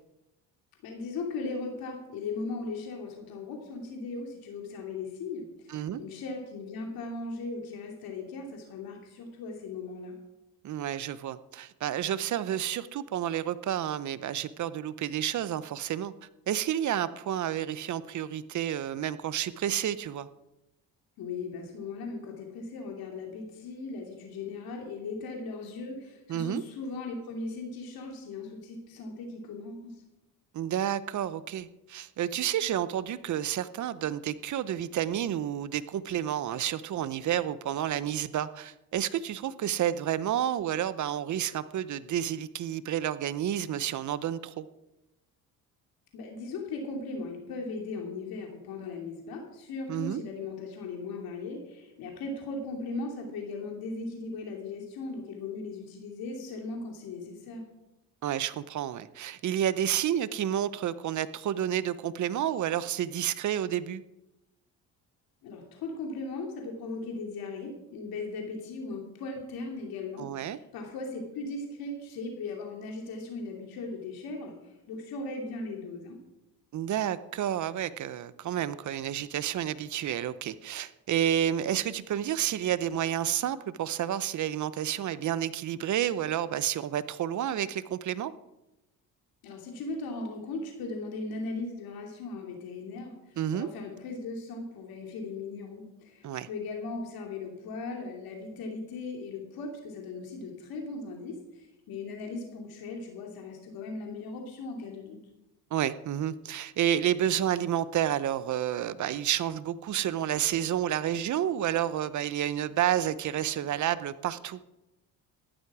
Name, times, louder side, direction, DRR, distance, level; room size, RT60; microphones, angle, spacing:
voice 1, 0.8-10.1 21.2-30.0 46.1-57.7 65.4-76.2 89.4-105.2, left 3 dB, 80° left, 1 dB, 2.7 m, -38 dB
voice 2, 5.7-6.0 10.6-16.1 16.5-20.3 26.3-26.6 30.5-44.7 49.9-50.2 58.2-64.0 70.2-70.6 76.7-88.3 93.4-93.7 96.2-96.5 105.7-114.6, right 10 dB, 55° right, 16 dB, 0.8 m, -30 dB
14.0 x 11.5 x 4.8 m, 0.96 s
cardioid pair, 95°, 36 cm